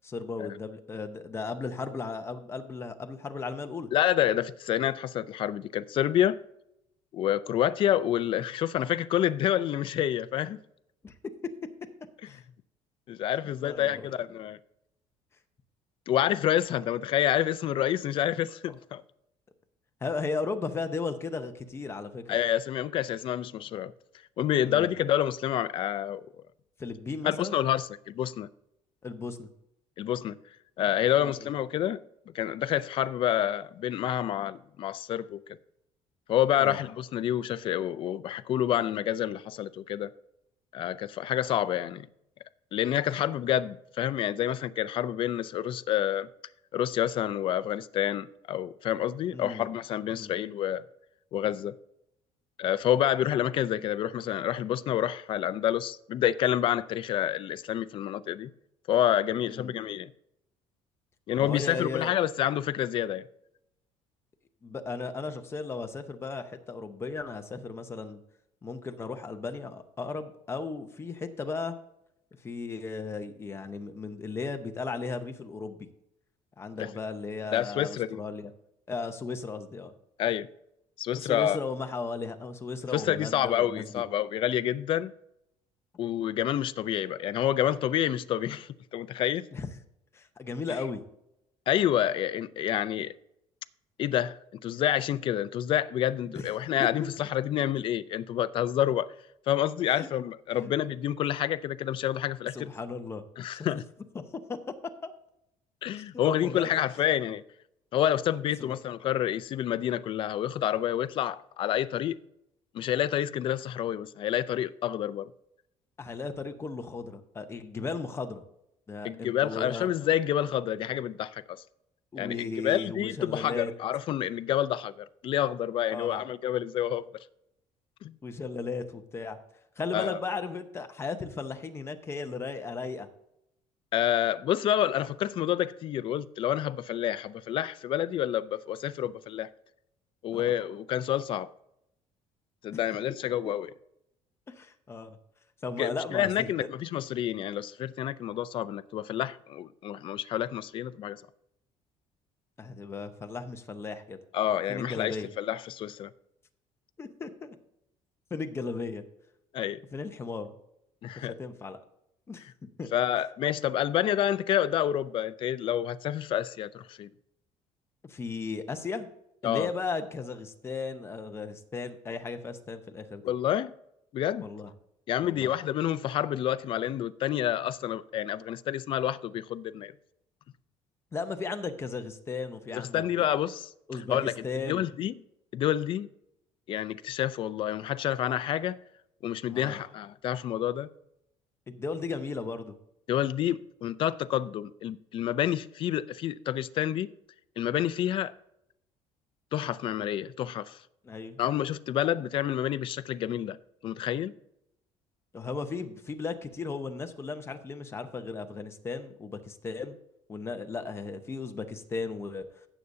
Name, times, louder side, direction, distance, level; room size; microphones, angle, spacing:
voice 1, 0.0-3.9 11.0-11.1 12.3-12.4 13.6-14.1 20.0-22.4 24.6-25.0 26.8-27.6 29.0-29.5 31.2-31.5 36.6-36.8 49.3-49.7 50.1-50.3 59.5-59.7 61.4-62.2 64.6-68.2 68.6-71.7 72.4-75.8 76.6-78.5 78.9-79.9 81.1-84.0 89.5-89.7 90.1-91.0 96.2-96.4 96.8-97.1 99.9-100.1 102.5-103.2 103.5-103.8 104.5-104.6 105.0-105.1 105.9-106.8 108.6-108.8 116.0-118.4 118.9-119.9 122.1-123.7 125.9-126.2 128.2-129.4 129.8-133.1 140.3-140.5 142.7-142.8 144.5-145.2 145.6-146.7 152.6-154.2 154.7-155.3 157.0-157.6 158.3-159.0 159.9-160.5 161.1-161.8 162.3-162.4 162.8-162.9 168.0-169.1 169.4-173.2 174.4-174.7 175.2-175.5 181.1-183.0 183.9-184.9 189.5-189.8 191.7-192.7 201.0-201.4 205.3-210.0 210.3-212.5, left 4 dB, 20° left, 0.8 m, -36 dB
voice 2, 3.9-6.4 7.1-10.6 13.1-14.6 16.1-19.0 22.3-23.9 24.4-26.2 27.2-28.5 30.0-30.4 30.8-32.0 32.3-35.4 36.3-40.1 40.7-42.1 42.7-46.3 46.7-50.8 51.3-51.7 52.6-58.5 58.9-60.1 61.3-63.3 76.8-76.9 77.5-78.2 80.2-80.5 81.0-81.6 82.9-85.1 86.0-89.4 91.7-93.1 94.0-99.1 99.5-102.7 103.4-103.8 105.8-107.4 107.9-112.2 112.7-115.3 119.0-121.4 122.2-127.0 128.0-128.1 129.9-130.2 133.9-139.5 140.2-141.5 142.6-143.7 145.8-151.2 154.3-156.1 159.5-159.8 161.0-161.3 162.9-167.1 169.4-169.7 173.2-173.7 174.1-174.5 175.1-179.9 182.7-183.7 184.1-184.3 184.7-185.1 185.5-186.1 186.7-188.8 189.2-190.9 193.1-197.1 197.6-198.3 199.5-200.8 201.4-203.6 203.8-204.3, left 11 dB, 45° left, 0.4 m, -28 dB
16.0 x 6.8 x 2.7 m
cardioid pair, 150°, 12 cm